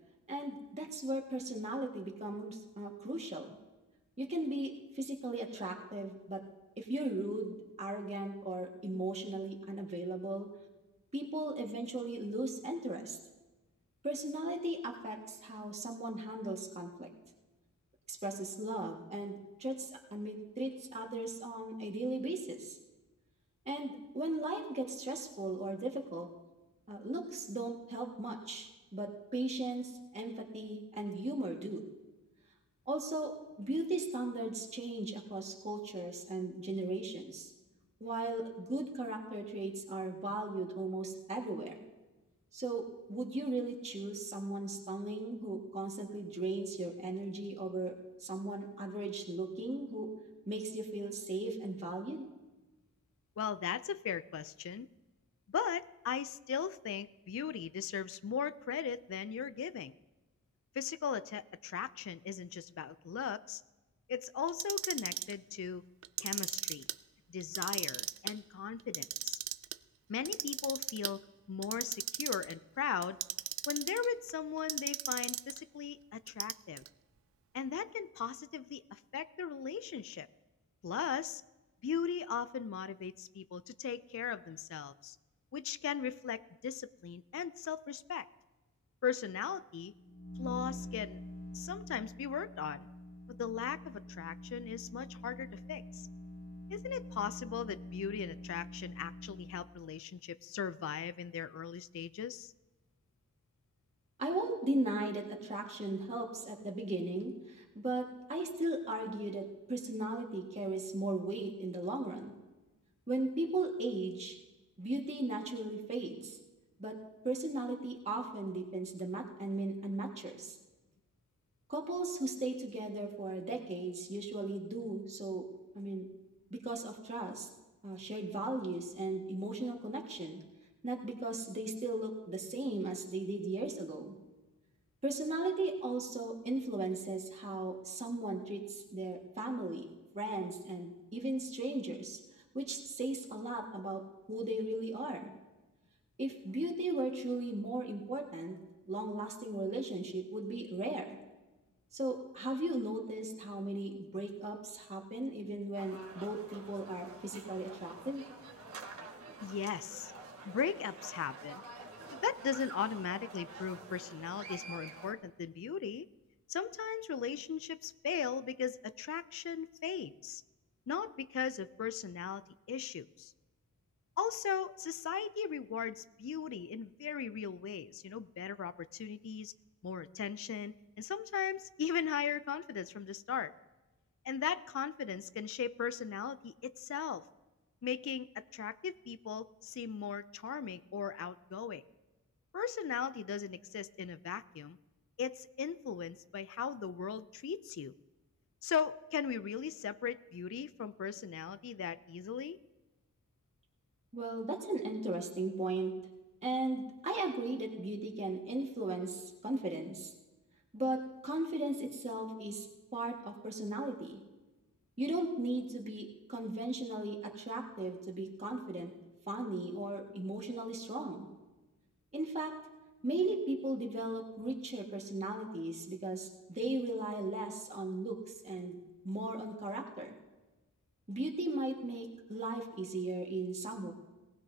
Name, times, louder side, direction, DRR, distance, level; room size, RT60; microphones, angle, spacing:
voice 1, 0.3-3.6 4.2-6.4 6.8-10.5 11.1-13.2 14.0-17.1 18.2-22.8 23.7-26.3 26.9-31.8 32.9-37.5 38.0-41.8 42.5-47.9 48.2-50.1 50.5-52.3 104.2-112.3 113.1-114.4 114.8-116.4 116.8-117.0 117.2-120.6 121.7-125.4 125.8-126.1 126.6-127.5 127.8-130.4 130.8-134.2 135.0-142.2 142.5-144.0 144.3-145.3 146.2-148.6 148.9-151.2 151.9-158.2 204.1-205.9 206.4-210.1 210.7-212.7 212.9-214.2 215.0-218.9 219.3-221.3 222.1-222.5 223.0-228.2 228.4-228.8 229.0-230.1 231.1-233.9, right 2 dB, 30° right, 1 dB, 1.7 m, -37 dB
voice 2, 53.4-54.9 55.5-59.9 60.8-63.6 64.1-65.8 66.2-66.9 67.3-69.4 70.1-73.2 73.7-76.8 77.5-80.3 80.8-81.4 81.8-85.2 85.5-88.3 89.0-89.9 90.4-91.2 91.5-92.9 93.4-96.0 96.7-102.5 159.4-160.1 160.4-161.6 162.1-166.1 166.5-170.4 170.9-173.3 174.2-179.5 179.8-183.5 184.2-187.2 187.8-191.8 192.5-194.8 195.2-197.9 198.6-202.6, left 8 dB, 65° left, 16 dB, 0.4 m, -38 dB
Clock, 64.5-65.3 66.0-66.9 67.4-68.3 68.8-69.7 70.3-71.1 71.6-72.5 73.0-74.1 74.7-75.6 76.3-76.9, right 15 dB, 65° right, 0.4 m, -37 dB
sound 1, 89.9-99.8, left 1 dB, 40° left, 0.8 m, -47 dB
sound 2, 155.8-165.1, right 3 dB, 80° right, 1.7 m, -49 dB
18.5 x 18.5 x 2.7 m, 1.1 s
head